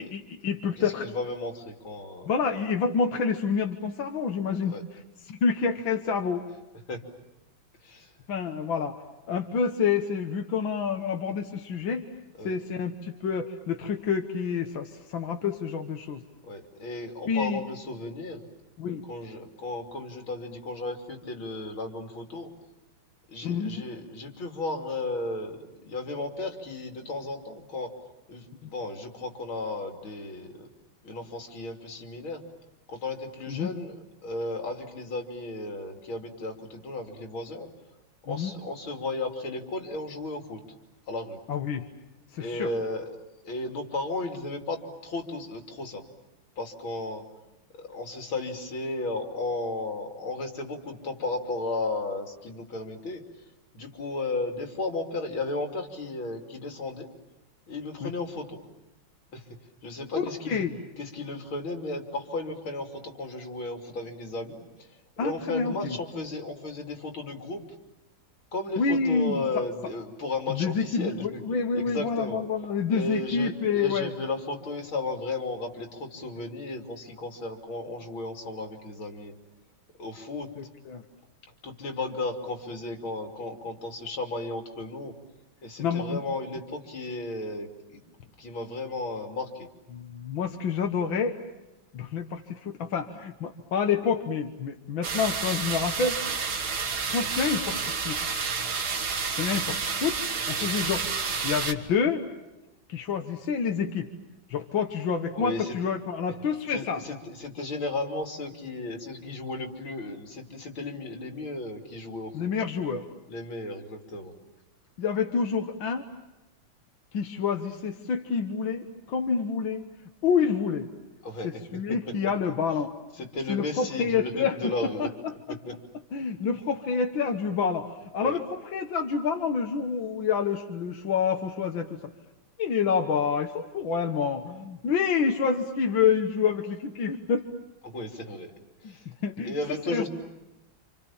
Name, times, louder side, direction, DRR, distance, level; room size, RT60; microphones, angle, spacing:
voice 1, 0.0-1.1 2.2-6.4 8.3-9.0 9.3-12.1 12.4-16.2 17.3-17.6 18.8-19.0 23.4-23.9 33.5-33.7 38.3-38.5 41.5-41.9 42.3-42.7 58.0-58.1 60.2-60.7 65.2-66.0 68.8-69.6 70.5-74.1 80.6-81.0 85.8-86.2 89.9-91.4 91.9-96.2 97.1-98.2 99.4-100.2 100.5-101.1 101.4-102.2 102.9-104.1 104.5-107.0 112.3-113.1 115.0-116.1 117.1-119.9 120.2-120.9 121.4-122.9 123.5-125.3 126.1-132.0 132.6-137.4 138.8-138.9 139.2-139.5 139.9-140.1, left 6 dB, 75° left, 4 dB, 2.2 m, -28 dB
voice 2, 0.8-2.3 4.7-4.8 6.9-7.0 7.8-8.1 12.4-12.6 16.5-18.5 19.0-22.5 23.3-27.9 28.3-30.7 31.0-32.4 32.9-34.0 34.2-37.7 38.3-40.6 41.1-41.4 42.4-43.1 43.4-46.0 46.6-47.3 47.8-53.2 53.7-57.1 57.7-58.6 59.3-59.4 59.8-60.6 61.0-64.9 65.2-67.7 68.5-71.4 71.7-72.4 72.9-79.3 80.0-80.5 81.6-85.2 85.6-88.0 88.4-89.7 100.6-100.7 105.3-105.8 106.7-112.5 113.3-114.3 121.2-121.6 121.9-122.0 123.1-125.1 125.7-125.8 128.2-128.4 137.8-138.5 138.8-139.1 139.4-140.1, left 2 dB, 90° left, 4 dB, 3.9 m, -34 dB
sound 1, 95.0-101.7, right 5 dB, 55° right, 2.2 m, -30 dB
29.0 x 28.0 x 7.3 m, 1.0 s
omnidirectional pair, 2.2 m